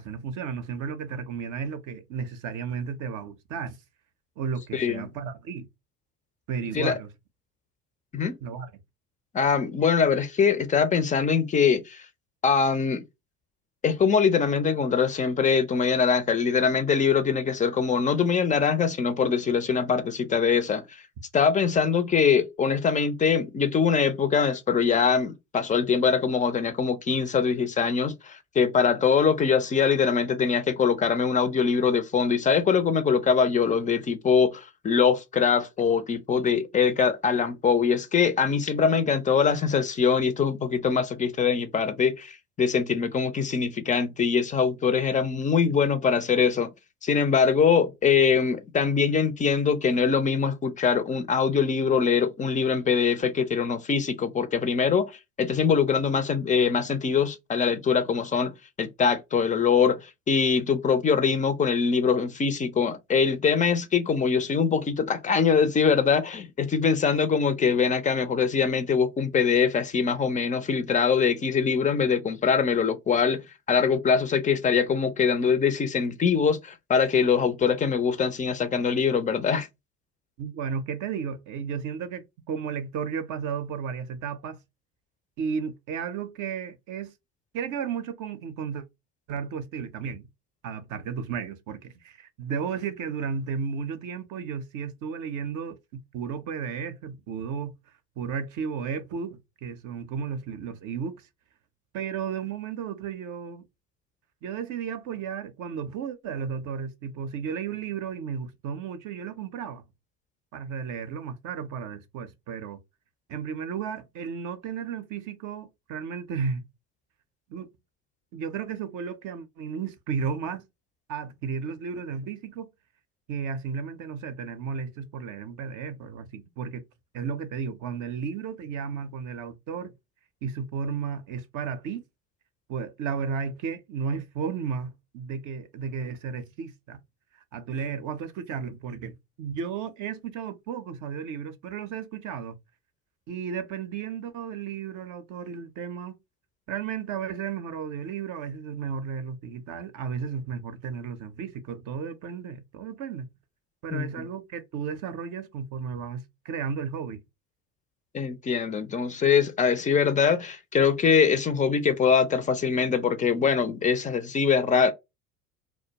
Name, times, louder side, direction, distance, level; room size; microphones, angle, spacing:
voice 1, 0.0-3.8 4.4-5.7 6.5-7.1 8.4-8.7 80.4-84.6 85.4-87.1 87.5-88.8 89.3-90.3 90.6-97.7 98.2-101.2 101.9-103.7 104.4-109.8 110.5-112.8 113.3-116.6 117.5-117.7 118.3-120.6 121.1-122.7 123.3-126.8 127.1-129.9 130.4-132.0 132.7-137.0 137.5-142.6 143.3-146.2 146.7-153.3 153.8-157.2, right 6 dB, 50° right, 0.6 m, -33 dB
voice 2, 4.7-5.1 6.7-6.9 8.1-8.4 9.3-12.0 12.4-13.0 13.8-21.0 21.3-46.7 47.0-58.5 58.8-60.0 60.3-73.4 73.7-79.7 153.9-154.3 158.1-164.9, left 6 dB, 20° left, 0.4 m, -23 dB
2.2 x 2.1 x 2.8 m
hypercardioid pair, 70°, 39 cm